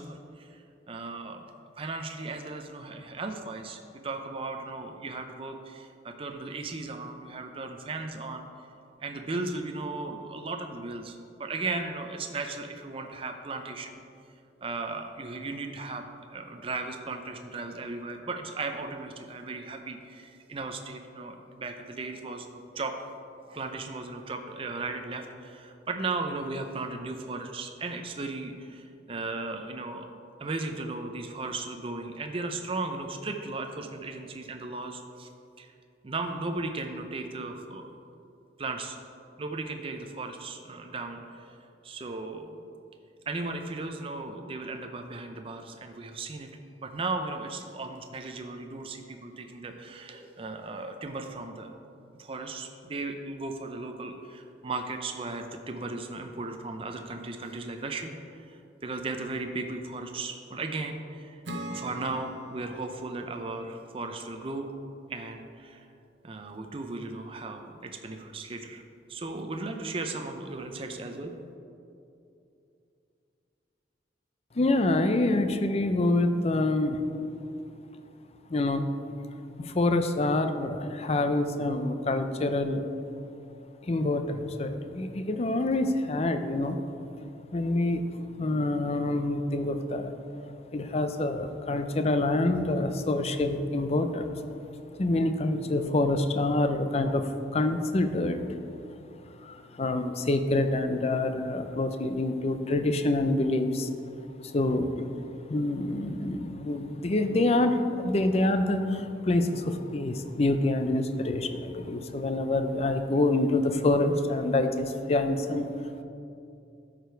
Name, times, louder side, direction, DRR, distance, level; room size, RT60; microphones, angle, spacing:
voice 1, 0.0-1.4 1.8-8.4 9.0-14.0 14.6-23.0 23.5-30.1 30.4-35.3 35.6-35.7 36.0-37.9 38.6-39.0 39.4-41.5 41.8-42.5 43.3-51.7 52.2-61.4 61.7-64.7 65.1-65.9 66.2-68.8 69.1-71.3, right 3 dB, 30° right, 5 dB, 0.5 m, -36 dB
Acoustic guitar / Strum, 61.5-64.9, right 1 dB, 75° right, 0.9 m, -42 dB
voice 2, 74.6-77.0 78.5-78.9 79.6-82.8 83.8-86.8 87.5-88.0 88.4-90.1 90.7-94.4 95.0-98.5 99.4-103.9 104.4-104.9 105.5-115.7, left 2 dB, 35° left, 8 dB, 0.5 m, -26 dB
13.0 x 5.1 x 4.5 m, 2.6 s
head